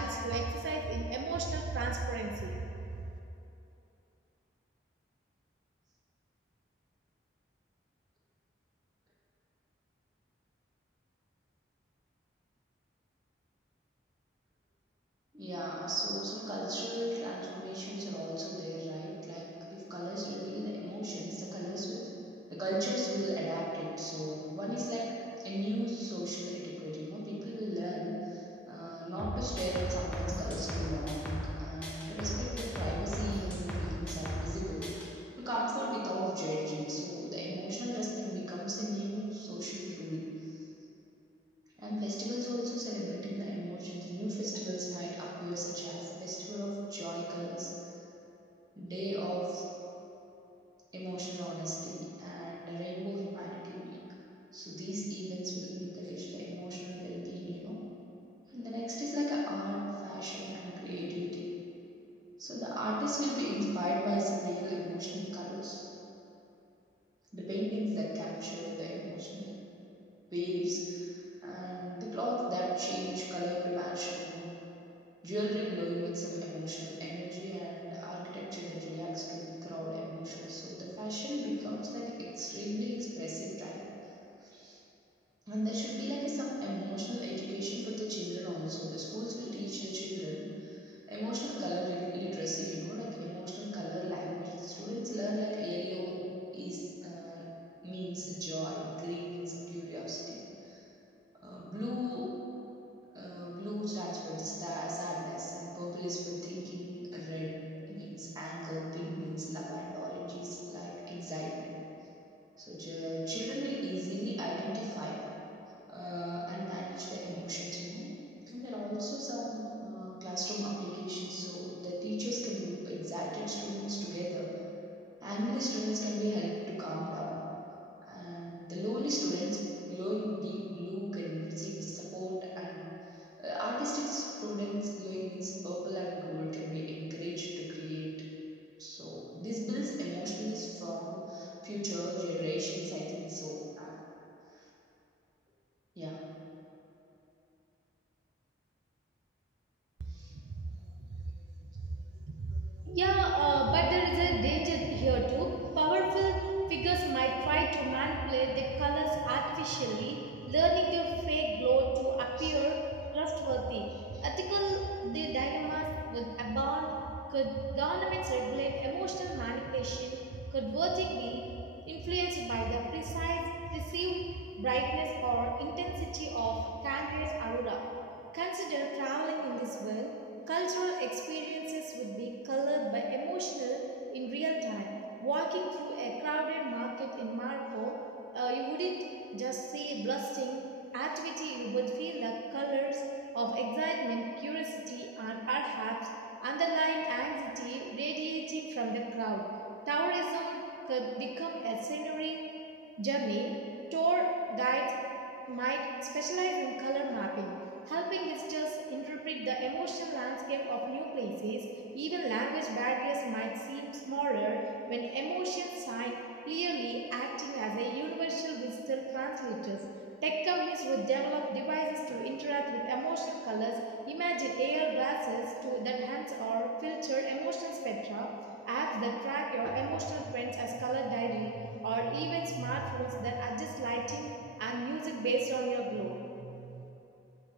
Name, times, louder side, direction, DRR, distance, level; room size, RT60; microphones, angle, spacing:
voice 1, 0.0-2.6 150.5-150.7 151.0-151.2 151.9-160.2 160.4-162.8 163.1-163.9 164.2-166.9 167.3-171.4 171.9-174.3 174.6-177.8 178.3-180.1 180.5-183.8 184.1-184.9 185.2-188.0 188.3-190.6 190.9-193.0 193.3-196.1 196.4-199.4 199.9-202.4 203.0-204.9 205.5-207.5 207.9-211.7 211.9-214.6 214.9-216.2 216.5-219.8 220.2-223.8 224.1-228.3 228.7-234.3 234.6-236.9, right 3 dB, 70° right, 3 dB, 0.4 m, -33 dB
voice 2, 15.3-22.1 22.5-25.1 25.4-40.7 41.8-48.0 48.7-49.7 50.9-54.0 54.5-57.8 58.5-61.4 62.4-65.9 67.3-69.5 70.3-74.5 75.2-84.1 84.4-84.8 85.5-96.2 96.5-97.5 97.8-100.8 101.4-102.3 103.1-111.7 112.6-115.2 115.9-118.1 118.5-124.6 125.2-127.4 128.0-138.3 138.8-144.0 144.5-144.7 146.0-146.3 150.1-150.3 162.4-162.5 164.1-164.2 176.4-176.5, equal, 20° right, -5 dB, 1.0 m, -37 dB
sound 1, 29.2-31.5 31.8-34.5 34.8-35.1, equal, 5° left, 0.8 m, -37 dB
7.5 x 6.3 x 2.8 m, 2.9 s
head